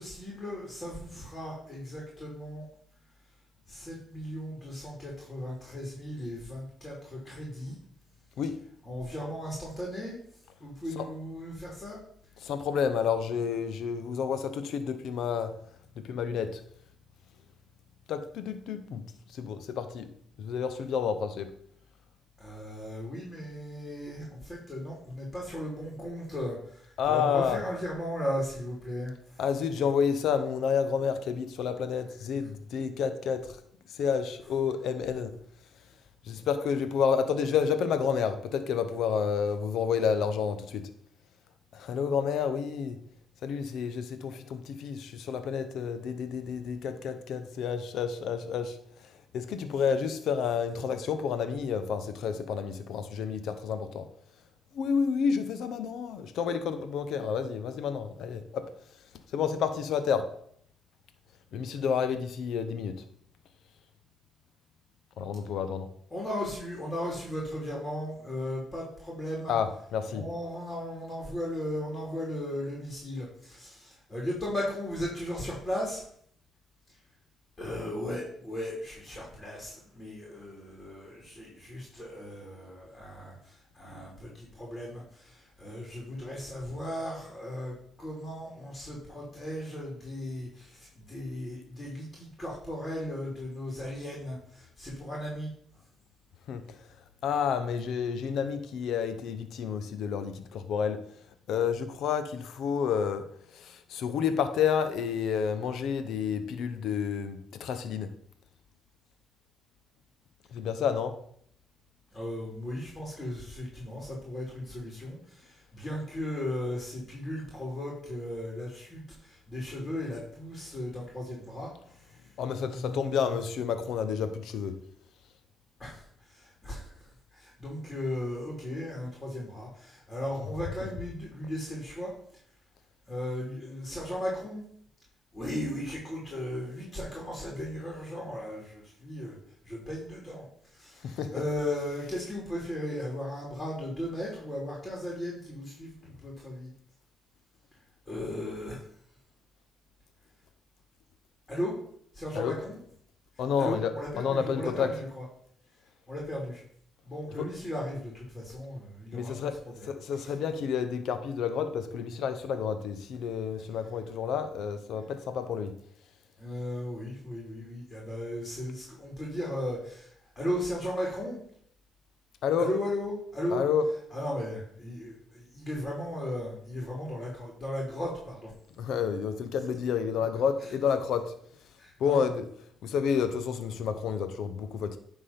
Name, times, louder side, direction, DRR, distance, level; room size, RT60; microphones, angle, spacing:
voice 1, 0.0-2.7 3.7-7.8 8.8-10.2 10.6-12.0 22.4-29.4 66.1-69.5 70.1-76.0 77.6-95.5 112.1-122.2 122.7-123.4 125.8-132.1 133.1-134.6 135.3-139.4 139.6-140.4 140.7-146.7 148.1-148.8 151.5-151.8 152.1-152.8 153.6-155.2 156.1-156.6 157.0-159.3 159.7-159.9 160.2-160.3 166.4-171.4 172.6-173.6 174.1-178.5 181.8-182.2, left 1 dB, 20° left, -3 dB, 3.0 m, -36 dB
voice 2, 12.4-15.5 16.0-16.6 18.1-19.0 19.3-20.1 20.4-21.5 27.0-27.6 29.4-33.6 33.9-35.3 36.2-40.9 41.7-43.0 43.4-54.1 54.7-58.6 59.3-60.3 61.5-63.0 65.2-65.9 69.5-70.2 96.5-96.8 97.2-101.0 101.5-103.2 103.5-108.1 110.5-111.2 122.4-124.8 141.0-141.3 152.3-152.6 153.4-153.9 154.2-154.9 157.4-157.5 159.1-159.6 159.8-165.7 172.4-172.7 173.5-173.9 178.8-181.3 182.0-182.5 182.8-185.0, left 7 dB, 75° left, 9 dB, 0.8 m, -30 dB
10.0 x 3.7 x 5.7 m, 0.64 s
cardioid pair, 90°, 0 cm